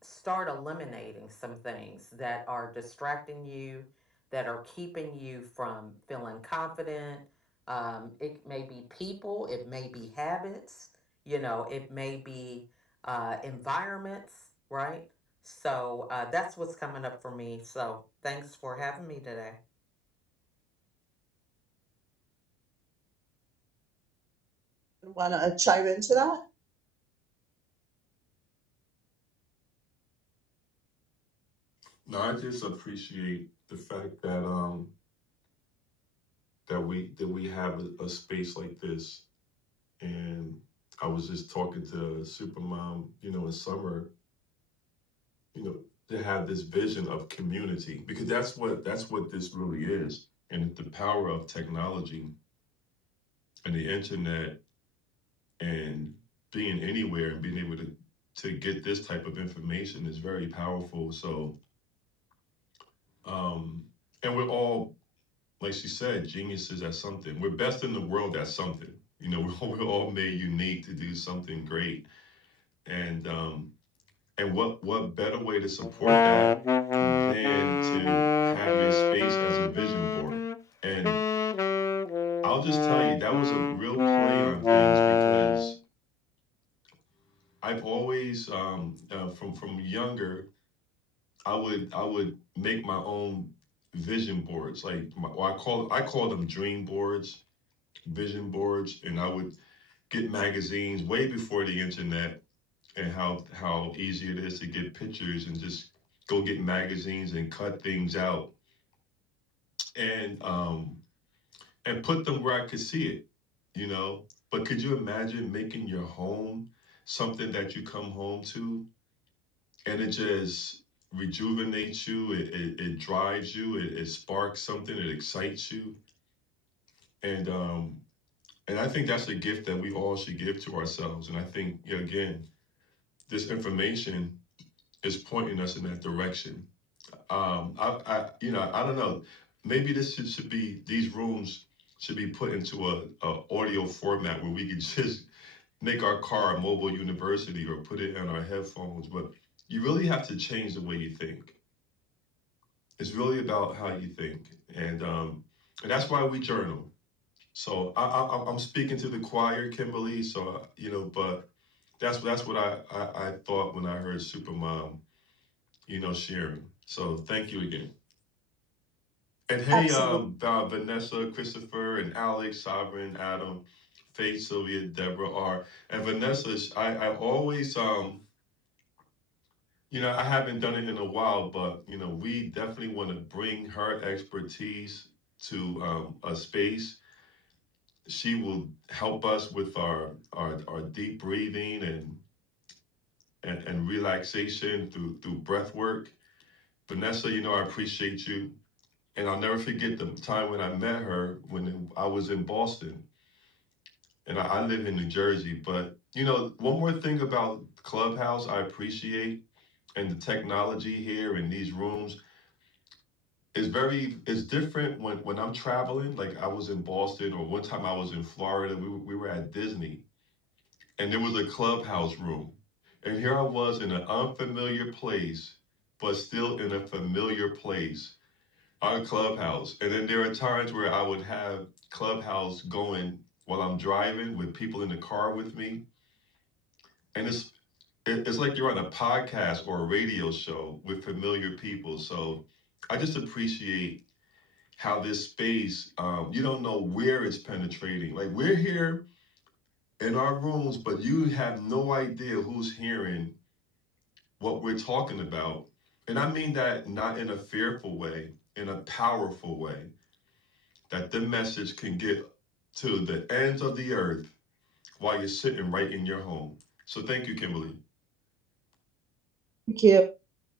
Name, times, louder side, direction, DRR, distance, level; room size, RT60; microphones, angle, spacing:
voice 1, 0.0-3.8 4.3-7.2 7.7-10.9 11.3-12.6 13.0-14.2 14.7-15.0 15.4-19.5, left 1 dB, 5° left, 4 dB, 4.8 m, -37 dB
voice 2, 25.1-26.4 169.7-170.2 269.7-270.0, right 6 dB, 30° right, 8 dB, 1.4 m, -23 dB
voice 3, 32.1-33.4 33.7-34.9 36.7-39.2 40.0-40.5 41.0-44.1 45.5-45.8 46.1-50.2 50.5-52.3 53.6-54.5 55.6-56.1 56.5-57.9 58.4-61.5 63.2-63.8 64.2-64.9 65.6-68.9 69.2-72.3 72.9-73.7 74.4-76.5 77.0-80.4 80.8-81.4 82.4-85.7 87.6-90.4 91.4-93.5 93.9-97.4 98.0-99.5 100.1-102.3 102.9-105.8 106.3-108.4 109.9-111.0 111.8-113.2 113.7-114.2 114.5-118.8 119.8-120.7 121.1-125.9 127.2-128.0 128.7-132.4 133.3-134.3 135.0-136.6 137.3-141.6 142.0-149.3 149.7-151.4 153.0-154.4 154.7-155.4 155.8-156.8 157.5-161.4 162.0-165.0 165.9-166.6 166.9-167.9 169.5-173.6 174.1-178.2 179.9-185.0 185.4-186.9 188.1-192.1 193.4-196.0 196.9-198.5 199.1-203.0 204.3-209.4 209.9-212.1 213.5-220.0 221.0-222.5 223.0-225.5 226.0-228.1 228.8-233.2 233.5-235.8 237.1-237.4 238.0-242.4 242.9-244.0 244.8-249.0 250.0-253.3 254.4-255.6 256.1-259.9 260.9-262.3 262.7-264.2 265.0-266.5 266.9-267.7, left 4 dB, 45° left, 4 dB, 4.8 m, -31 dB
Wind instrument woodwind instrument, 75.8-80.6 81.0-85.7, left 6 dB, 25° left, 0.7 m, -25 dB
12.5 x 12.0 x 2.3 m, 0.23 s
hypercardioid pair, 90°, 11 cm